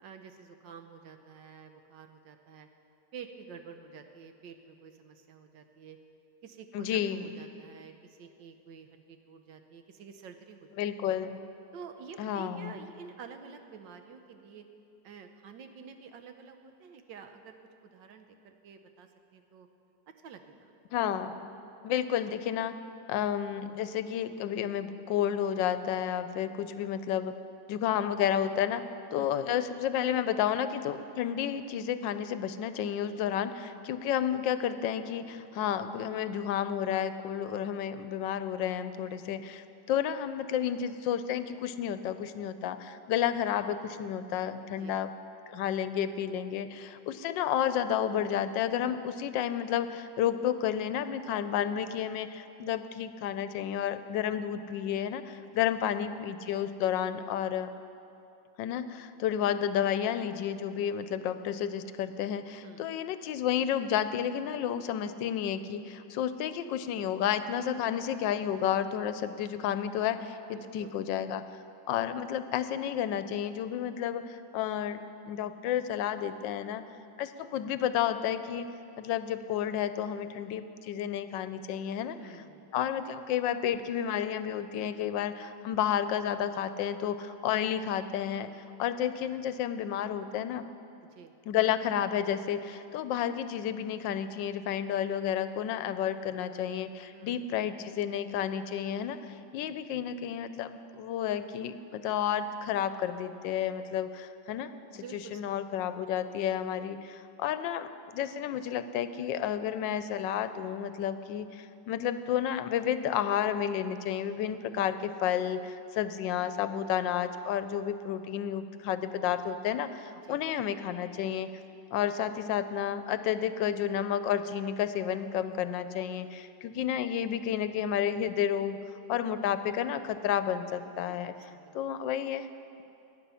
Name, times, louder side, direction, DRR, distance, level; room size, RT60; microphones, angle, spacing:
voice 1, 0.0-2.7 3.1-6.0 6.4-10.7 11.0-11.2 11.7-14.7 15.0-17.6 17.8-19.7 20.2-20.7 29.1-29.3 44.7-45.0 55.6-55.7 62.6-62.9 70.4-71.0 82.2-82.7 91.1-91.3 97.1-97.5 104.9-105.7 120.2-120.4 130.9-131.8, right 6 dB, 80° right, 7 dB, 1.5 m, -49 dB
voice 2, 6.7-7.3 10.8-11.4 12.2-12.8 20.9-21.5 21.8-22.8 23.1-27.3 27.7-28.8 29.1-45.1 45.5-57.7 58.6-71.4 71.9-75.0 75.3-76.8 77.2-78.7 79.0-82.2 82.7-88.5 88.8-90.7 91.5-121.5 121.9-128.8 129.1-131.3 131.7-132.5, left 9 dB, 80° left, 11 dB, 1.3 m, -31 dB
16.0 x 9.8 x 5.6 m, 2.7 s
omnidirectional pair, 2.0 m